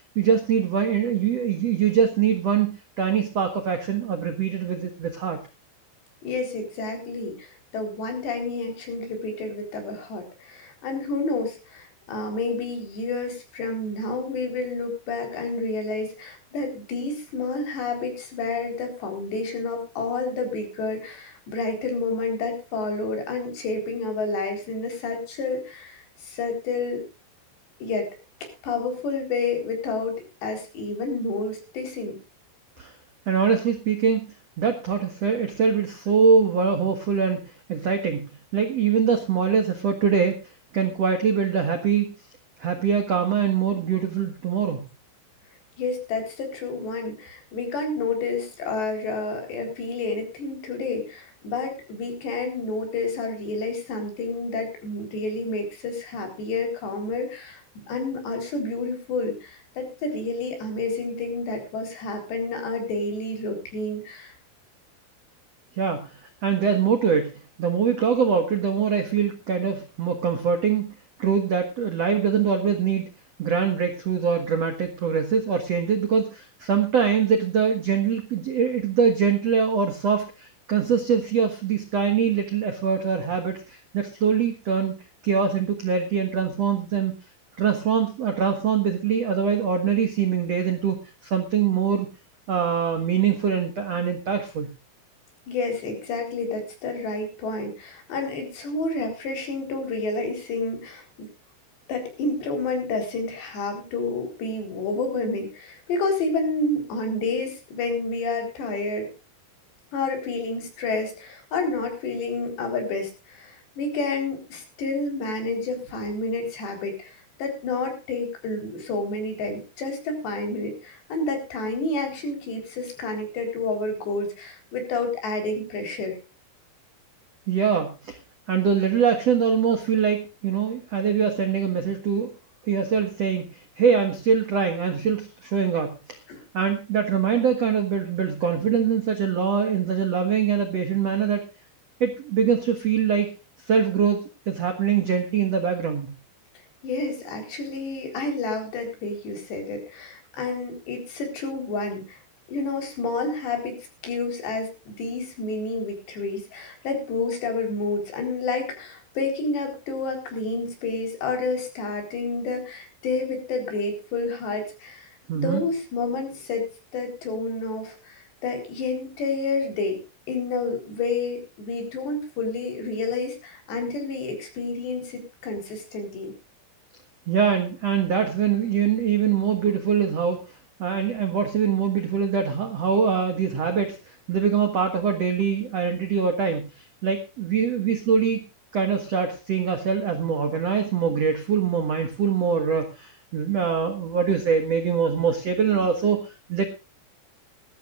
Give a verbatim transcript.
You just need one. You, you you just need one tiny spark of action, or repeated with with heart. Yes, exactly. The one tiny action repeated with our heart. And who knows, uh, maybe years from now we will look back and realize that these small habits were the foundation of all the bigger, brighter moments that followed and shaping our lives in a such a subtle yet powerful way without us even noticing. And honestly speaking, that thought itself itself is so wo- hopeful and exciting. Like even the smallest effort today can quietly build a happy, happier, calmer, and more beautiful tomorrow. Yes, that's the true one. We can't notice or uh, uh, feel anything today, but we can notice or realize something that mm, really makes us happier, calmer, and also beautiful. That's the really amazing thing that was happen our daily routine. Yeah, and there's more to it. The more we talk about it, the more I feel kind of more comforting truth that life doesn't always need grand breakthroughs or dramatic progresses or changes because sometimes it's the gentle, it's the gentle or soft consistency of these tiny little efforts or habits that slowly turn chaos into clarity and transforms them transforms uh, transforms basically otherwise ordinary seeming days into something more uh, meaningful and, and impactful. Yes, exactly. That's the right point. And it's so refreshing to realizing that improvement doesn't have to be overwhelming because even on days when we are tired or feeling stressed or not feeling our best, we can still manage a five minutes habit that not take uh, so many time, just a five minutes, and that tiny action keeps us connected to our goals without adding pressure. Yeah, and those little actions almost feel like, you know, as if you are sending a message to yourself saying, hey, I'm still trying, I'm still showing up. And that reminder kind of builds, builds confidence in such a law, in such a loving and a patient manner that it begins to feel like self growth is happening gently in the background. Yes, actually, I love that way you said it, and it's a true one. You know, small habits gives us these mini victories that boost our moods, and like waking up to a clean space or uh, starting the day with a grateful heart. Mm-hmm. Those moments sets the tone of the entire day in a way we don't fully realize until we experience it consistently. Yeah, and, and that's when even even more beautiful is how, uh, and, and what's even more beautiful is that how, how uh, these habits they become a part of our daily identity over time. Like we we slowly kind of start seeing ourselves as more organized, more grateful, more mindful, more uh, uh, what do you say, maybe more more stable, and also let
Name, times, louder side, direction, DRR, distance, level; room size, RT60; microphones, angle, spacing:
voice 1, 0.1-5.4 32.8-32.9 33.3-34.3 34.6-40.4 40.7-42.1 42.6-44.8 65.8-66.1 66.4-67.3 67.6-70.9 71.2-73.1 73.4-84.9 85.2-87.1 87.6-91.0 91.2-92.1 92.5-94.7 127.5-128.2 128.5-132.3 132.6-135.9 136.5-141.4 142.0-143.3 143.6-146.1 165.3-165.6 177.3-180.5 180.8-188.4 188.7-196.7, right 7 dB, 65° right, 6 dB, 1.6 m, -23 dB
voice 2, 6.2-27.0 27.8-28.1 28.6-32.2 45.8-64.4 95.5-101.3 101.9-109.1 109.9-126.1 136.3-136.4 146.8-152.2 152.5-165.1 165.3-166.7 166.9-170.0 170.3-176.3, left 3 dB, 65° left, 5 dB, 6.3 m, -29 dB
20.0 x 15.0 x 2.5 m, 0.30 s
omnidirectional pair, 5.5 m